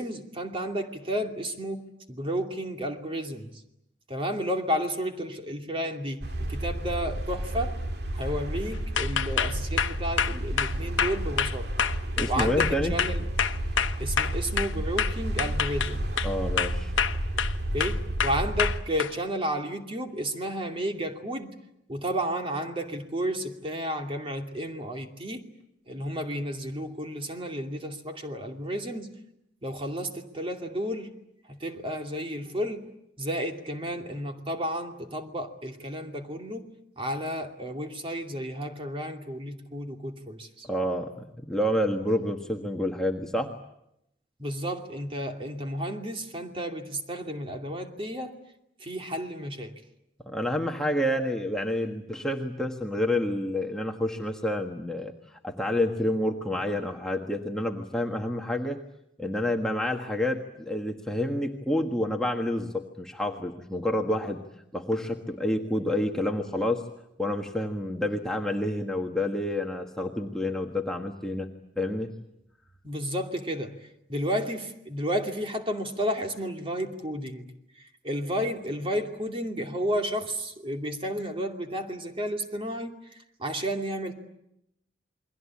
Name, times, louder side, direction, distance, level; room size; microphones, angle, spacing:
voice 1, 0.0-3.6 4.1-7.8 8.1-11.7 12.3-13.3 14.0-16.1 17.7-21.6 21.9-25.5 25.9-29.1 29.6-31.1 31.5-32.9 33.2-36.7 37.0-40.7 44.4-48.4 48.8-49.8 72.8-73.7 74.1-77.5 78.0-83.0 83.4-84.1, equal, 30° right, 2.6 m, -32 dB
sound 1, 6.2-18.8, right 1 dB, 60° right, 2.3 m, -31 dB
sound 2, 9.0-14.7 15.0-16.3 16.6-17.5 17.8-19.1, left 7 dB, 80° left, 1.2 m, -27 dB
voice 2, 12.2-12.9 16.2-16.9 40.6-41.1 41.5-43.5 50.3-58.8 59.2-64.4 64.7-66.8 67.2-71.5 71.8-72.1, left 1 dB, 5° left, 1.5 m, -28 dB
29.0 x 22.0 x 8.6 m
head